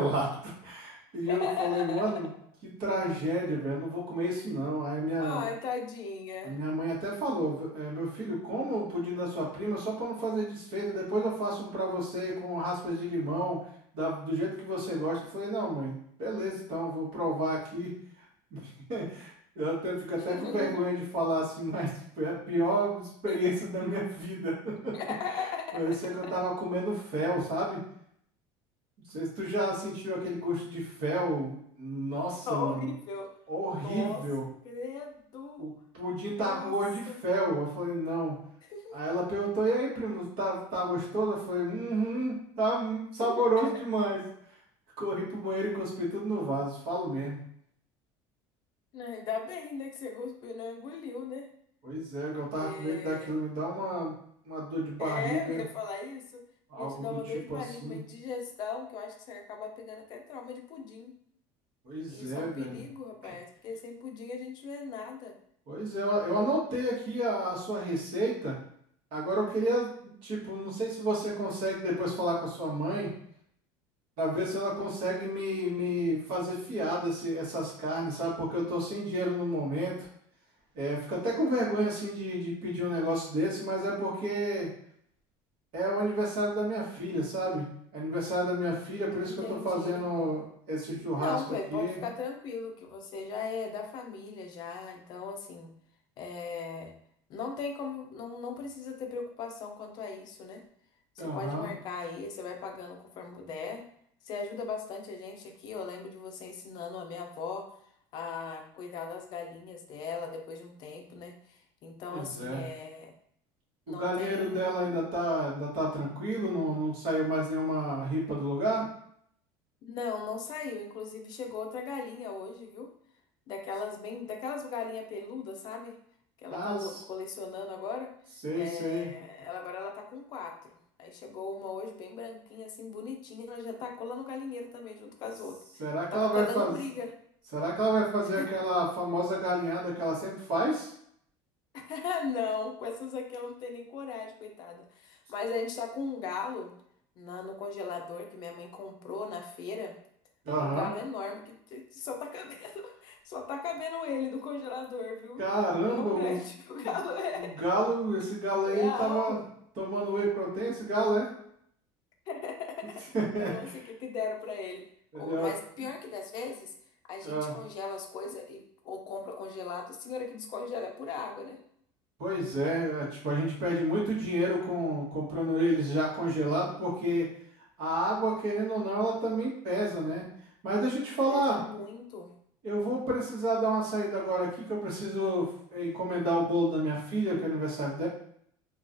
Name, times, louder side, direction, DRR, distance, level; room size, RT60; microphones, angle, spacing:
voice 1, 0.0-2.3 2.6-5.5 6.4-13.6 13.9-18.0 18.5-21.9 22.2-25.0 25.7-27.8 29.1-32.9 33.5-34.4 35.6-35.7 35.9-38.4 38.9-44.2 45.0-47.4 51.8-54.1 54.5-55.6 56.7-57.2 57.5-58.0 61.8-62.8 63.2-63.3 65.7-68.5 69.1-69.9 70.2-73.1 74.2-80.1 80.7-84.7 85.7-91.4 91.7-92.0 101.2-101.7 112.1-112.6 113.9-118.9 126.5-127.0 128.4-129.1 135.8-136.8 137.5-140.9 150.4-150.9 155.4-156.4 156.8-156.9 157.4-159.4 159.8-161.3 163.1-163.7 165.1-165.5 167.2-167.5 172.2-177.2 177.8-180.2 180.6-181.6 182.6-188.1, right 1 dB, 55° right, -5 dB, 1.2 m, -30 dB
voice 2, 1.2-2.2 5.2-6.6 20.1-20.8 23.3-23.4 24.9-25.8 26.2-26.3 32.5-33.3 33.8-34.2 34.6-35.7 36.3-36.7 37.1-37.2 38.7-39.0 43.2-43.7 48.9-51.5 52.3-53.3 55.0-56.4 56.8-61.1 62.1-65.3 89.2-90.0 91.2-95.8 96.2-97.0 97.3-100.6 101.2-103.8 104.2-107.7 108.1-113.1 113.9-115.0 119.8-122.9 123.5-126.0 126.4-128.1 128.5-137.1 138.4-138.5 141.7-146.7 147.2-149.9 150.6-155.4 155.9-157.5 158.7-159.4 162.3-164.8 165.1-166.7 167.1-171.6 181.3-182.3, left 5 dB, 45° left, 4 dB, 0.5 m, -38 dB
3.1 x 2.3 x 2.5 m, 0.67 s
cardioid pair, 155°, 10 cm